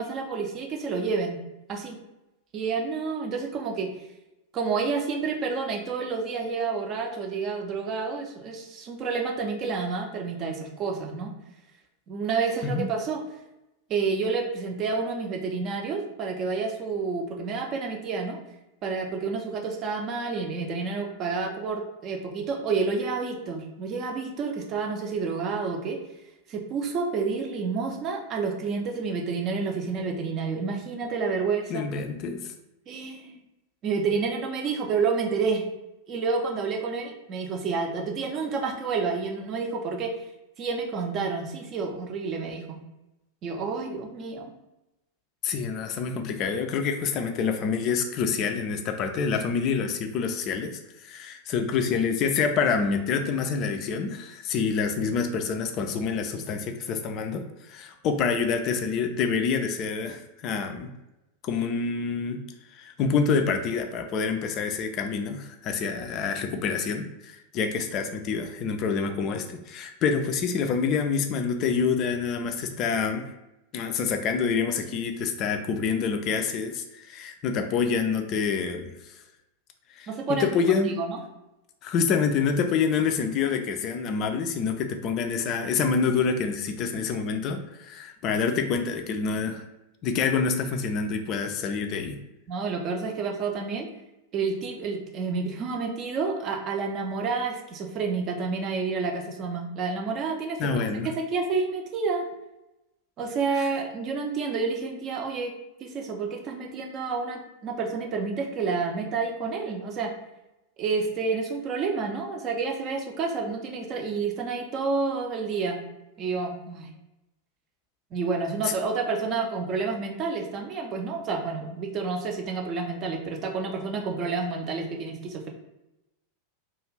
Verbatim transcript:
a la policía y que se lo lleven, así. Y ella no, entonces como que, como ella siempre perdona y todos los días llega borracho, llega drogado, es, es un problema también que la mamá permita esas cosas, ¿no? Una vez es lo que pasó, eh, yo le presenté a uno de mis veterinarios para que vaya a su, porque me daba pena mi tía, ¿no? Para, porque uno de sus gatos estaba mal y mi veterinario pagaba por eh, poquito. Oye, lo llega Víctor, lo llega Víctor que estaba no sé si drogado o qué, se puso a pedir limosna a los clientes de mi veterinario en la oficina del veterinario. Imagínate la vergüenza. Inventes. Mi veterinario no me dijo, pero luego me enteré. Y luego cuando hablé con él, me dijo, sí, a, a tu tía nunca más que vuelva. Y yo no, no me dijo por qué. Sí, ya me contaron. Sí, sí, horrible, me dijo. Y yo, ay, Dios mío. Sí, no, está muy complicado. Yo creo que justamente la familia es crucial en esta parte. La familia y los círculos sociales son cruciales, ya sea para meterte más en la adicción, si las mismas personas consumen la sustancia que estás tomando, o para ayudarte a salir. Debería de ser um, como un, un punto de partida para poder empezar ese camino hacia la recuperación, ya que estás metido en un problema como este. Pero pues sí, si la familia misma no te ayuda, nada más te está sacando, diríamos aquí, te está cubriendo lo que haces, no te apoyan, no te... No se ponen no te apoyan contigo, ¿no? Justamente, no te apoyan no en el sentido de que sean amables, sino que te pongan esa, esa mano dura que necesitas en ese momento para darte cuenta de que, no, de que algo no está funcionando y puedas salir de ahí. No, y lo peor, ¿sabes qué ha pasado también? El tip, el, eh, mi primo ha metido a, a la enamorada esquizofrénica también a vivir a la casa de su mamá. La enamorada tiene su no, bueno. que se queda ahí metida. O sea, yo no entiendo. Yo le dije a mi tía, oye, ¿qué es eso? ¿Por qué estás metiendo a una, una persona y permites que la meta ahí con él? O sea, este, es un problema, ¿no? O sea, que ella se vaya a su casa, no tiene que estar, y están ahí todo el día. Y yo, ay. Y bueno, es una otra persona con problemas mentales también, pues, ¿no? O sea, bueno, Víctor no sé si tenga problemas mentales, pero está con una persona con problemas mentales que tiene esquizofrenia.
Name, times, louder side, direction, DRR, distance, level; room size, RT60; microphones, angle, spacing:
voice 1, 0.0-1.4 1.7-2.0 2.5-3.9 4.5-11.3 12.1-13.2 13.9-18.4 18.8-26.0 26.5-31.8 32.9-33.4 33.8-35.7 36.1-40.1 40.6-42.8 43.4-44.4 80.1-80.5 80.9-81.2 92.5-93.9 94.3-100.9 101.2-102.3 103.2-105.5 105.8-110.1 110.8-115.8 116.2-116.9 118.1-125.5, right 4 dB, 35° right, 2 dB, 0.5 m, -29 dB
voice 2, 31.7-32.5 45.4-50.7 51.0-60.9 61.4-62.4 62.7-73.3 73.7-79.2 79.9-80.9 81.8-89.6 90.0-92.2 100.6-101.1 103.6-103.7 118.6-118.7, left 5 dB, 35° left, 6 dB, 0.3 m, -27 dB
2.4 x 2.4 x 3.1 m, 0.94 s
figure-of-eight pair, 90°, 0 cm